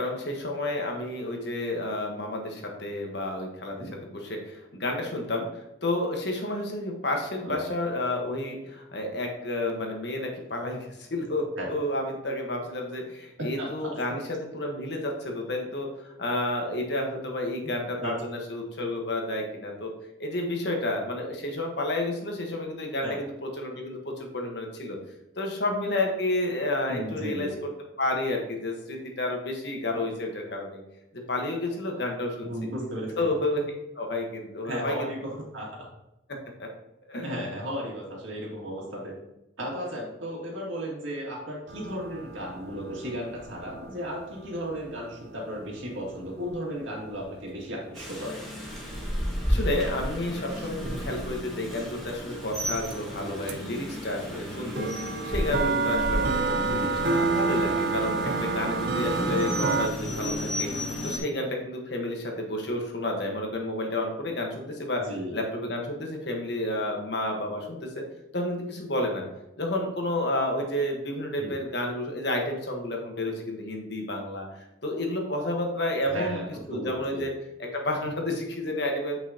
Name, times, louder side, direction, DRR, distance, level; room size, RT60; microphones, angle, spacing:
voice 1, 0.0-19.9 20.2-25.0 25.4-27.7 28.0-30.8 31.3-32.7 33.2-33.6 33.9-35.1 36.3-36.7 37.1-37.3 49.5-68.0 68.3-69.3 69.6-76.4 76.7-77.3 77.6-79.2, left 1 dB, 60° left, 2 dB, 1.3 m, -31 dB
voice 2, 13.6-13.9 18.0-18.2 23.0-23.2 26.9-27.5 32.4-33.3 34.6-35.7 37.2-39.1 39.6-48.4 56.7-57.1 65.0-65.3 71.4-71.6 76.0-76.4 76.7-77.2, equal, 80° right, -3 dB, 2.2 m, -35 dB
sound 1, 41.7-47.3 48.9-49.0 49.5-49.6 49.8-51.3 52.6-52.7 52.9-53.0 53.5-59.9, right 4 dB, 55° right, 0.6 m, -30 dB
Rain, 47.9-61.2, equal, ahead, 1.7 m, -33 dB
8.8 x 5.4 x 2.9 m, 0.91 s
head